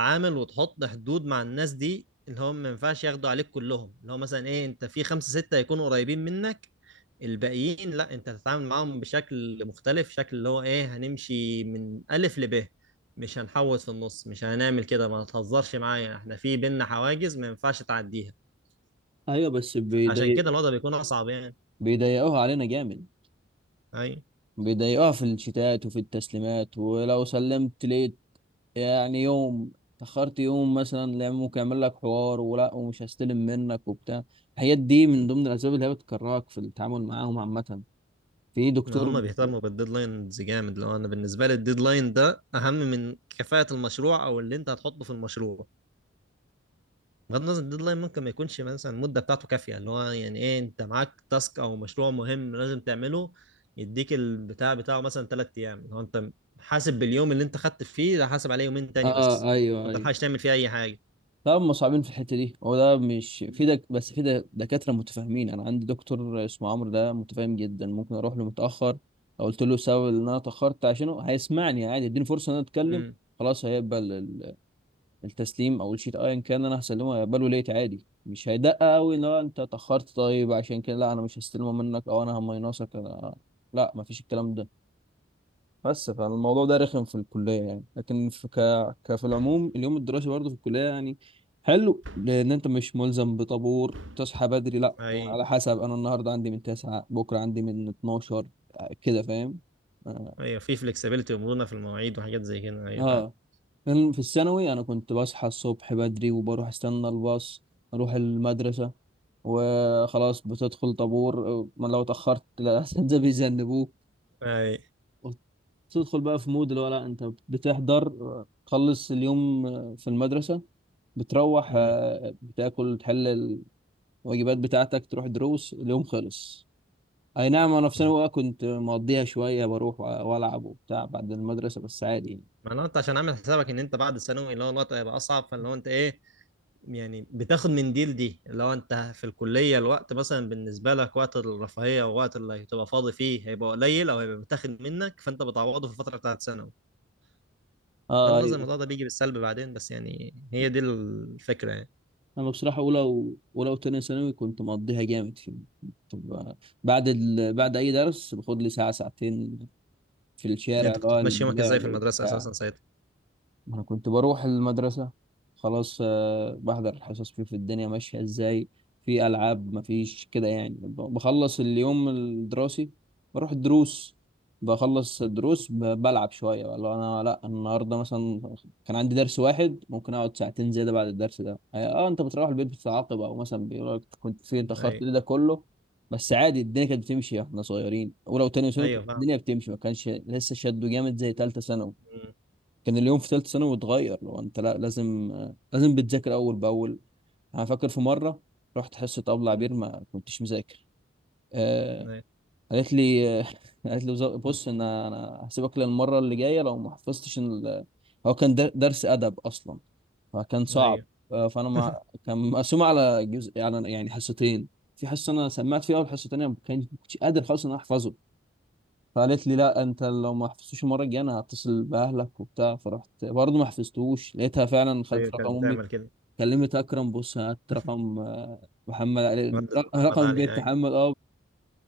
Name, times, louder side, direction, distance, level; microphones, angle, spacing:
voice 1, 0.0-6.6 7.2-12.7 13.2-18.3 20.1-21.5 23.9-24.2 38.9-45.6 47.3-53.3 53.8-56.3 56.6-59.2 60.0-61.0 63.5-63.6 72.8-73.1 95.0-95.3 100.4-103.2 114.4-114.8 121.7-121.9 132.6-136.2 136.8-146.7 148.2-151.9 160.8-160.9 161.2-162.7 184.6-185.0 188.8-189.3 192.1-192.3 199.5-199.7 202.0-202.2 204.5-204.6 210.6-211.0 211.7-211.9 225.1-226.1 227.7-227.8 229.5-229.6 230.1-230.7, right 2 dB, 75° right, 5.0 m, -28 dB
voice 2, 19.3-20.4 21.8-23.1 24.6-28.1 28.8-29.7 30.0-34.2 34.6-37.8 38.6-39.2 59.0-60.1 61.4-69.0 69.4-73.0 73.4-74.5 75.2-78.0 78.3-83.3 83.7-84.7 85.8-91.2 91.6-98.5 98.7-99.6 100.0-100.3 103.0-103.3 103.9-107.6 107.9-108.9 109.4-113.9 115.2-115.3 115.9-118.4 118.7-120.6 121.2-123.6 124.2-126.6 127.4-132.4 148.1-148.6 152.4-156.5 156.8-159.7 160.4-162.0 162.2-162.4 163.7-165.1 165.6-168.7 169.1-172.9 173.3-174.1 174.6-178.6 178.9-185.6 186.1-191.9 192.9-197.0 197.5-198.4 198.7-200.6 201.5-202.1 202.7-203.6 203.8-207.8 208.2-209.8 210.3-211.0 211.3-212.0 212.3-214.7 215.0-218.1 219.1-222.3 222.6-225.8 226.4-228.6 228.9-231.1, right 1 dB, 30° right, 3.0 m, -26 dB
sound 1, 89.3-89.8 92.0-92.5 93.9-94.3, right 1 dB, 90° right, 7.4 m, -44 dB
head